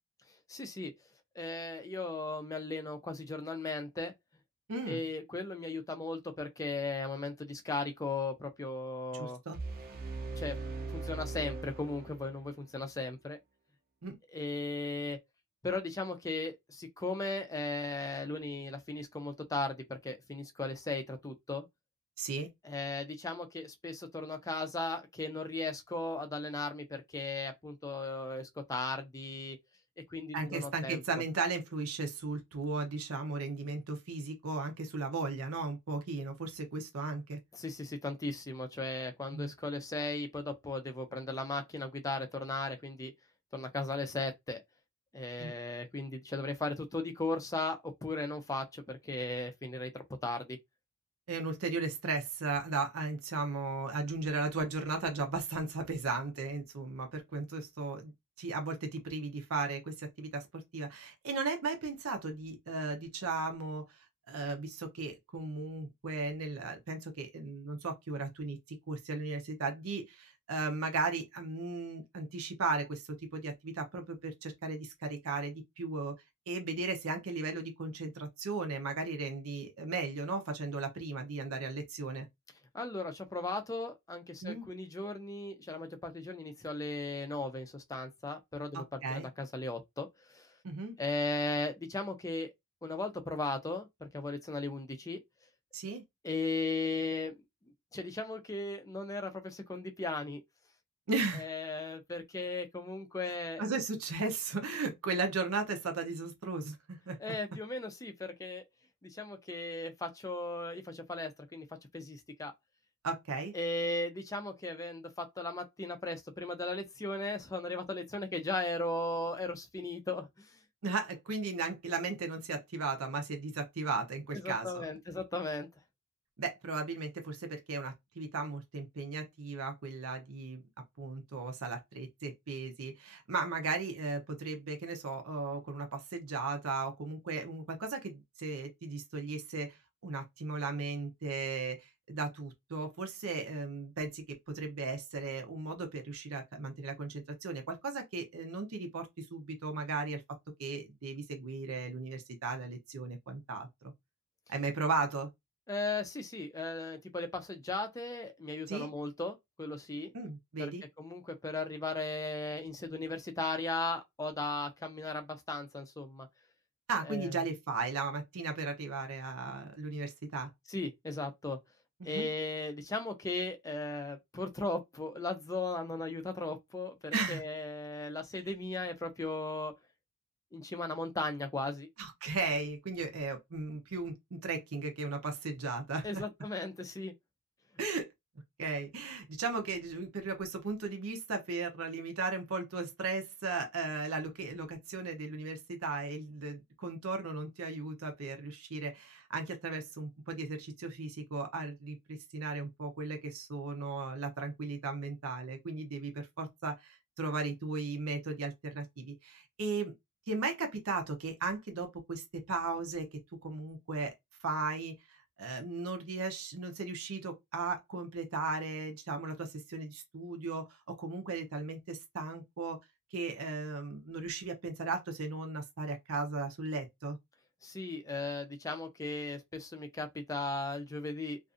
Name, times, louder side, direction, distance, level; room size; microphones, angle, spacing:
voice 1, 0.5-0.9 1.4-4.1 4.9-9.4 10.4-10.5 10.9-13.4 14.3-15.2 15.6-21.6 22.6-29.6 30.1-31.0 37.5-43.1 43.5-44.6 45.1-50.6 82.7-90.5 91.0-92.5 92.8-95.2 96.2-97.3 97.9-100.4 101.4-103.6 107.2-108.6 109.0-111.7 111.9-112.5 113.5-120.6 124.3-125.7 155.7-160.1 160.6-160.7 161.0-166.3 167.1-167.4 170.7-171.6 172.0-179.7 180.5-181.9 186.0-187.1 227.6-231.4, left 2 dB, 15° left, 0.4 m, -37 dB
voice 2, 4.7-5.0 9.1-9.6 14.0-14.2 22.2-22.5 30.3-37.4 39.3-39.5 45.4-45.5 51.3-58.1 58.4-63.8 64.3-76.2 76.5-82.3 84.4-84.6 88.7-89.3 90.6-91.0 95.7-96.0 101.1-101.5 103.3-103.4 103.6-107.2 113.0-113.5 120.8-124.9 126.4-130.6 131.0-139.8 140.0-150.2 150.6-153.7 154.5-155.3 158.7-158.9 160.1-160.8 166.9-170.5 172.0-172.3 177.1-177.4 182.0-186.2 187.8-188.1 188.6-209.9 210.3-213.1 213.4-214.1 214.4-222.8 223.1-227.2, right 3 dB, 80° right, 0.7 m, -36 dB
sound 1, 9.5-12.6, right 3 dB, 45° right, 0.6 m, -40 dB
2.5 x 2.5 x 2.4 m
head